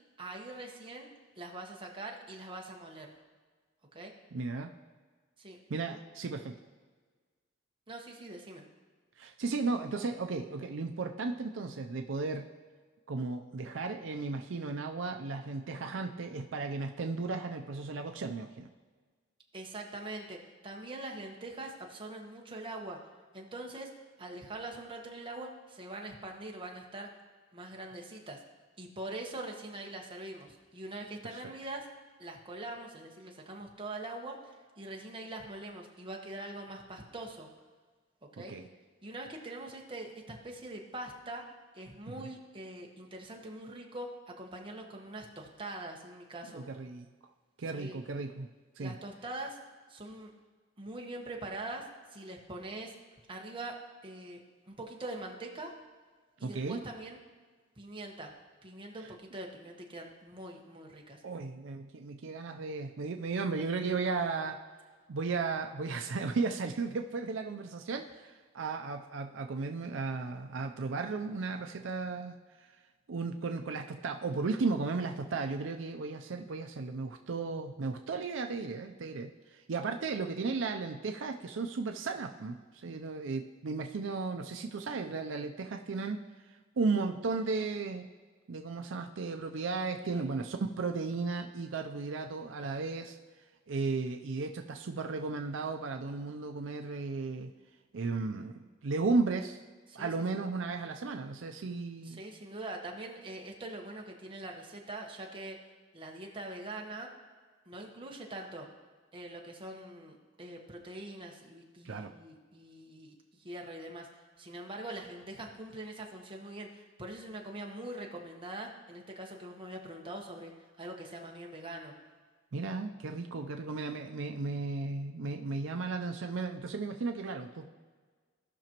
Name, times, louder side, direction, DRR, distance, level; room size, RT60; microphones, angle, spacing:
voice 1, 0.2-1.1 1.4-3.1 3.9-4.1 5.4-5.6 5.9-6.0 7.9-8.6 19.5-23.0 23.3-23.9 24.2-27.1 27.5-28.4 28.8-31.9 32.2-37.5 38.2-38.6 39.0-41.4 41.7-46.6 47.7-48.0 48.8-49.6 49.9-50.3 50.8-52.9 53.3-54.4 54.7-55.7 56.4-57.2 57.8-58.3 58.6-61.2 90.1-90.3 99.9-100.1 102.0-105.6 105.9-107.1 107.6-108.7 109.1-120.5 120.8-121.9, right 2 dB, 25° right, 0 dB, 1.1 m, -43 dB
voice 2, 4.3-4.7 5.7-6.5 9.2-12.5 13.1-18.7 38.4-38.7 42.1-42.2 46.5-47.1 47.6-48.5 48.8-48.9 56.4-56.8 61.2-64.6 65.1-72.4 73.1-86.2 86.8-88.1 88.5-93.2 93.7-97.5 97.9-99.6 99.9-102.2 111.8-112.1 122.5-127.7, right 4 dB, 75° right, 4 dB, 0.5 m, -35 dB
17.0 x 6.0 x 3.0 m, 1.5 s
head